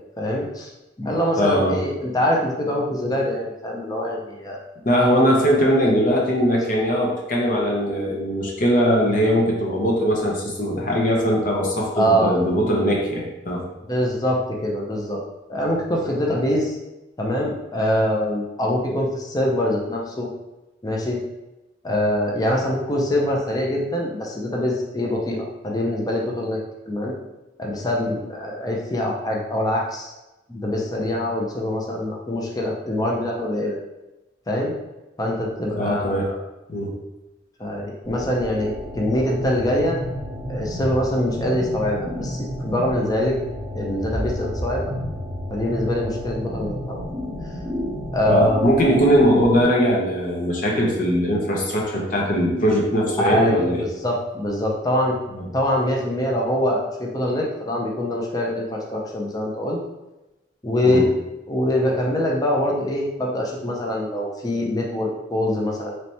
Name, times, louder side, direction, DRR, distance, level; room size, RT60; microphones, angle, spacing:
voice 1, 0.2-0.7 1.0-4.6 12.0-12.4 13.8-15.2 15.5-16.8 17.2-20.3 20.8-21.2 21.8-26.6 26.9-27.1 27.6-30.1 30.5-33.8 34.5-34.7 35.2-36.4 37.6-40.0 40.5-43.4 43.7-44.9 45.5-47.0 48.1-48.7 53.2-55.2 55.5-59.8 60.6-61.1 61.5-65.9, left 1 dB, 20° left, -1 dB, 0.6 m, -24 dB
voice 2, 1.1-1.8 4.8-13.6 35.8-36.3 36.7-36.9 48.3-53.8 55.3-55.5 60.9-61.1, equal, 45° left, -2 dB, 0.9 m, -20 dB
sound 1, 38.0-49.6, equal, 15° right, 1.1 m, -31 dB
3.2 x 2.9 x 4.1 m, 1.0 s
head